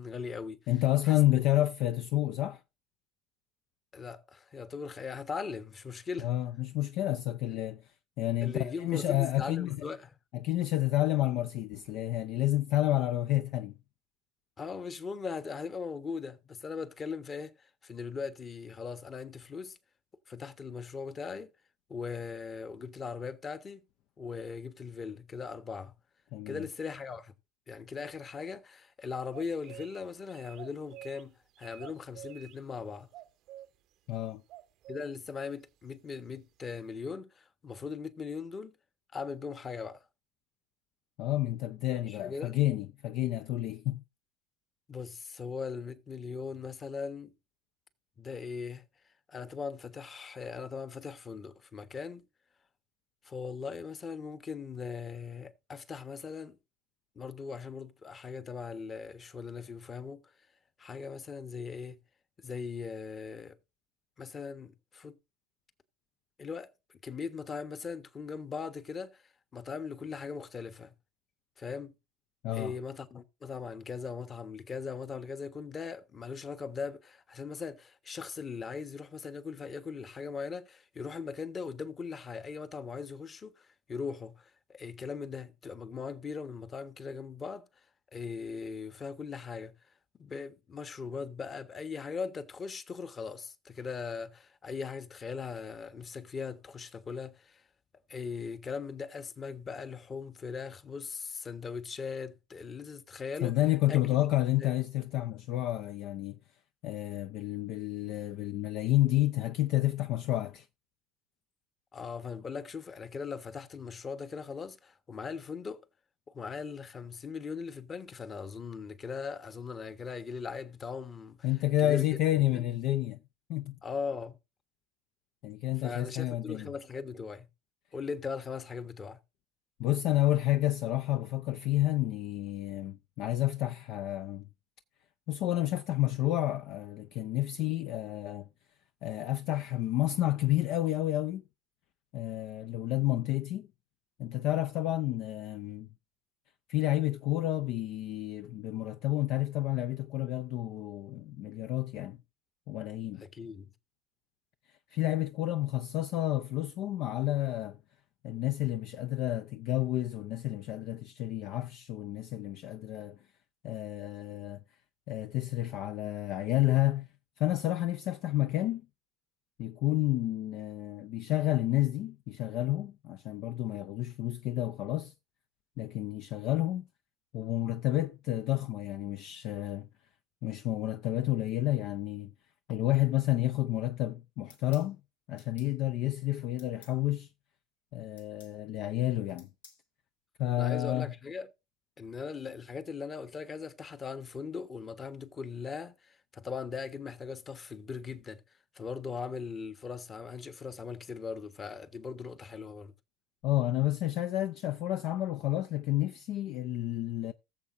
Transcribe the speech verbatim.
غالي قوي. انت اصلا بحس. بتعرف تسوق صح؟ لا يعتبر خ... يعني هتعلم مش مشكلة. اه مش مشكلة اصلك اللي، يعني انت اللي اكيد يجيب مش مرسيدس اكيد يتعلم مش السواقة. اكيد مش هتتعلم على المرسيدس، لا يعني لازم تتعلم على عربية تانية. اه مش مهم هت... هتبقى موجودة، بس انا بتكلم في ايه، في ان دلوقتي خلاص انا عندي فلوس، فتحت المشروع بتاعي و... وجبت العربية بتاعتي وجبت الفيلا، كده أربعة. كده تمام. لسه لي حاجة واحدة، يعني كده آخر حاجة. العربية والفيلا مثلا هيعملوا لهم كام؟ هيعملوا لهم خمسين بالاتنين مع بعض. اه كده أنا لسه معايا مية مية مية مليون. المفروض ال مية مليون دول أعمل بيهم حاجة بقى. اه من تبدأني مش بقى، كده؟ فاجئني فاجئني هتقول ايه؟ بص هو ال مية مليون مثلا ده ايه؟ انا طبعا فاتح انا طبعا فاتح فندق في مكان، فوالله مثلا ممكن آه، افتح مثلا، برضو عشان برضو تبقى حاجه تبع ال- الشغل اللي انا فيه وفاهمه. حاجه مثلا زي ايه؟ زي آه، مثلا فود، اللي هو كميه مطاعم مثلا تكون جنب بعض كده، مطاعم لكل حاجه مختلفه، فاهم؟ إيه، اه مطعم مطعم عن كذا ومطعم لكذا ومطعم لكذا، يكون ده ملوش علاقة بده. عشان مثلا الشخص اللي عايز يروح مثلا ياكل في ياكل حاجة معينة، يروح المكان ده قدامه كل حاجة، أي مطعم عايز يخشه يروحه. إيه كلام من ده، تبقى مجموعة كبيرة من المطاعم كده جنب بعض، إيه فيها كل حاجة، بمشروبات بقى بأي حاجة. لو أنت تخش تخرج خلاص أنت كده، أي حاجة تتخيلها نفسك فيها تخش تاكلها. إيه كلام من ده، اسماك بقى، لحوم، فراخ، بص سندوتشات اللي انت تتخيله. صدقني كنت اكل متوقع ان انت جدا. عايز تفتح مشروع يعني آه بال بال بالملايين دي اكيد هتفتح مشروع اكل. اه فانا بقول لك شوف، انا كده لو فتحت المشروع ده كده خلاص، ومعايا الفندق ومعايا ال خمسين مليون اللي في البنك، فانا اظن ان كده اظن ان انا كده هيجي لي العائد بتاعهم انت كده كبير عايز ايه جدا تاني من جدا. الدنيا؟ اه يعني كده انت مش فانا عايز حاجة شايف من إن دول الدنيا. الخمس حاجات بتوعي. قول لي انت بقى الخمس حاجات بتوعك. بص انا اول حاجة الصراحة بفكر فيها اني عايز افتح آه، بص هو انا مش هفتح مشروع آه، لكن نفسي آه، آه، افتح مصنع كبير قوي قوي قوي آه، لولاد منطقتي. انت تعرف طبعا آم، في لعيبة كورة بي- بمرتبه، انت عارف طبعا لعيبة الكورة بياخدوا مليارات يعني وملايين. اكيد. في لعيبة كورة مخصصة فلوسهم على الناس اللي مش قادرة تتجوز، والناس اللي مش قادرة تشتري عفش، والناس اللي مش قادرة آه، آه، تصرف على عيالها. فأنا صراحة نفسي أفتح مكان يكون آه، بيشغل الناس دي، يشغلهم عشان برضو ما ياخدوش فلوس كده وخلاص، لكن يشغلهم وبمرتبات ضخمة، يعني مش آه، مش مرتبات قليلة يعني. الواحد مثلا ياخد مرتب محترم عشان يقدر يصرف ويقدر يحوش آه لعياله يعني. ف انا عايز اقول لك حاجه، ان انا ال- الحاجات اللي انا قلت لك عايز افتحها طبعا الفندق والمطاعم دي كلها، فطبعا ده اكيد محتاجه ستاف كبير جدا، فبرضه هعمل فرص عمل، هنشئ فرص عمل كتير برضه، فدي برضه نقطه حلوه برضه. اه انا بس مش عايز انشأ فرص عمل وخلاص، لكن نفسي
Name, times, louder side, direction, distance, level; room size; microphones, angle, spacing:
voice 1, 0.0-0.6 1.0-1.2 3.9-6.3 8.4-10.1 14.6-19.8 20.3-21.5 21.9-23.8 24.2-25.9 26.5-27.3 27.7-33.1 34.9-38.8 39.1-40.0 42.1-42.6 44.9-47.3 48.2-48.8 49.3-52.3 53.2-56.6 57.1-60.2 60.8-62.0 62.4-63.6 64.2-65.2 66.4-66.7 67.0-69.2 69.5-70.9 71.6-71.9 72.5-87.7 88.1-89.7 90.2-97.6 98.1-103.5 103.9-104.0 104.6-104.7 111.9-115.9 116.3-121.5 121.8-122.0 122.5-122.7 123.8-124.4 125.8-127.5 127.9-129.2 153.2-153.7 190.6-191.5 192.0-198.4 198.7-202.9, left 5 dB, 30° left, 1.2 m, -39 dB
voice 2, 0.7-2.6 6.2-7.8 8.2-9.8 10.3-13.7 26.3-26.6 34.1-34.4 41.2-44.0 72.4-72.7 103.4-106.4 106.8-110.7 121.4-123.2 123.5-123.8 125.4-126.7 129.8-134.5 135.3-138.5 139.0-141.4 142.1-143.7 144.2-145.9 146.7-152.2 152.7-153.2 154.9-157.8 158.2-163.2 163.6-164.6 165.1-167.1 167.4-168.8 169.6-175.1 175.8-176.9 177.3-179.9 180.4-182.3 182.7-185.0 185.3-187.3 187.9-189.5 190.4-191.1 203.4-207.3, left 14 dB, 55° left, 0.5 m, -30 dB
sound 1, 29.3-30.0 30.3-31.2 31.6-32.5 33.1-33.7 34.5-35.0, right 13 dB, 50° right, 0.7 m, -48 dB
sound 2, 184.5-184.9 185.4-185.7 186.6-187.0 188.2-188.6 189.4-189.8, left 5 dB, 80° left, 1.7 m, -56 dB
19.5 x 7.3 x 2.6 m
figure-of-eight pair, 70°, 0 cm